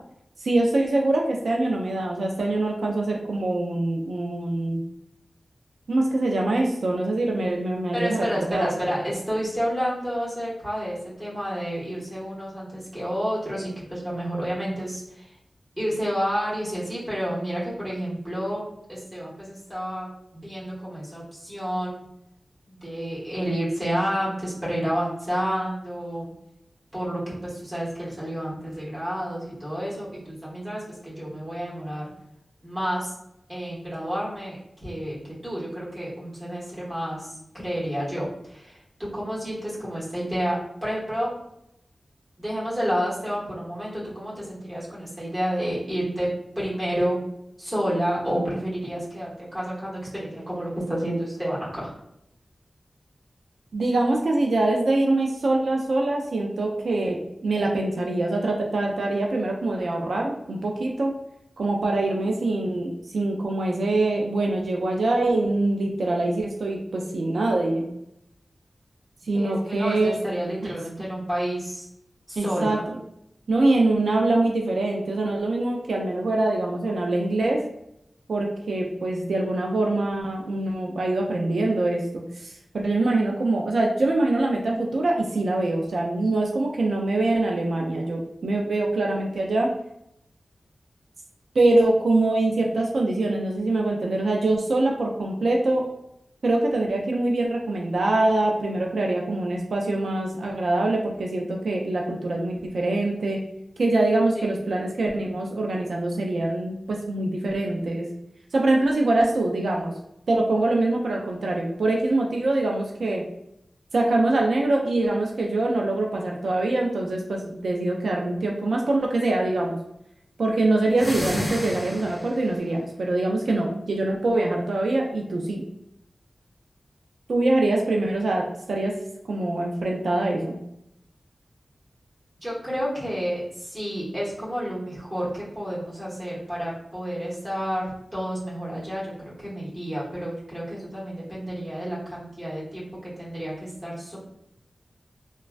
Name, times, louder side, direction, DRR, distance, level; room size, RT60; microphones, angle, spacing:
voice 1, 0.4-4.8 5.9-8.2 8.5-8.7 53.7-61.2 61.6-67.8 69.2-70.1 72.4-72.8 73.5-77.6 78.3-89.7 91.5-95.8 96.4-103.4 103.8-108.1 108.5-109.9 110.3-113.2 113.9-119.8 120.4-125.6 127.3-128.9 129.2-130.6, right 2 dB, 90° right, 0 dB, 0.3 m, -24 dB
voice 2, 7.9-15.4 15.8-22.0 22.7-26.3 26.9-32.1 32.6-33.1 33.5-41.3 42.4-46.3 46.5-47.2 47.6-51.9 69.3-71.8 72.3-72.9 104.3-104.5 132.4-144.2, equal, 20° right, -8 dB, 1.4 m, -30 dB
sound 1, 120.9-122.5, equal, 25° left, 0.7 m, -31 dB
3.0 x 2.2 x 2.4 m, 0.81 s
wide cardioid pair, 70°, 0 cm